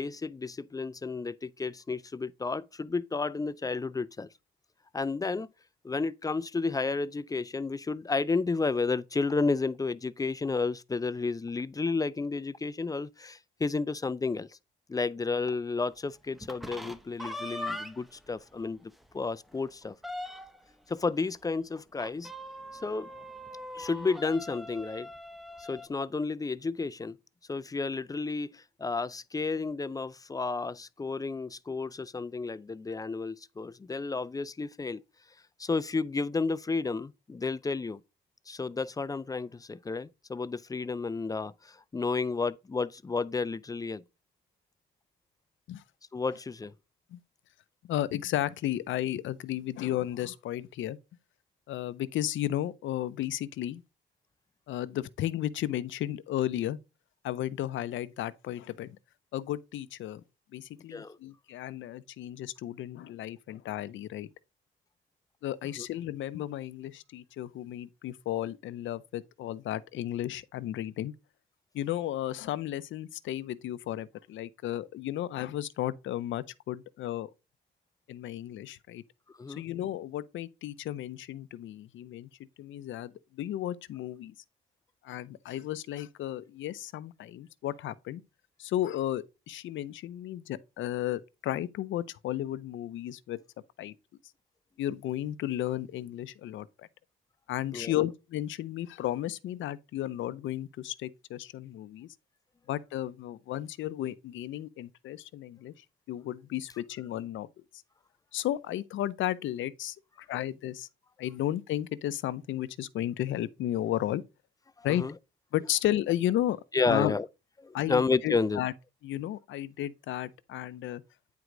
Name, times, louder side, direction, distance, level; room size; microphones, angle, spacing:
voice 1, 0.0-4.3 4.9-5.5 5.8-14.5 14.9-20.0 20.9-22.3 22.8-23.1 23.7-25.1 25.6-27.2 27.5-35.0 35.6-38.0 38.5-44.0 46.1-46.7 60.9-61.2 65.8-65.9 79.4-79.6 97.7-98.0 114.8-115.1 116.7-117.3 117.6-118.6, left 4 dB, 20° left, 0.4 m, -31 dB
sound 1, 16.4-18.2 18.6-18.7 19.0-19.1 19.5-20.7 22.0-25.9, left 1 dB, ahead, 0.8 m, -41 dB
voice 2, 47.9-51.0 51.7-53.8 54.7-56.8 57.2-59.0 59.3-60.2 60.5-64.3 65.4-71.1 71.7-77.3 78.1-79.0 79.5-82.3 82.6-84.3 85.0-88.2 88.6-93.4 93.8-93.9 94.8-96.9 97.5-102.1 102.7-105.7 106.1-107.5 108.3-110.9 111.2-114.2 114.8-115.0 115.5-116.6 116.9-117.1 117.7-118.7 119.0-121.0, left 13 dB, 75° left, 0.6 m, -33 dB
9.3 x 4.7 x 3.8 m
cardioid pair, 90°, 20 cm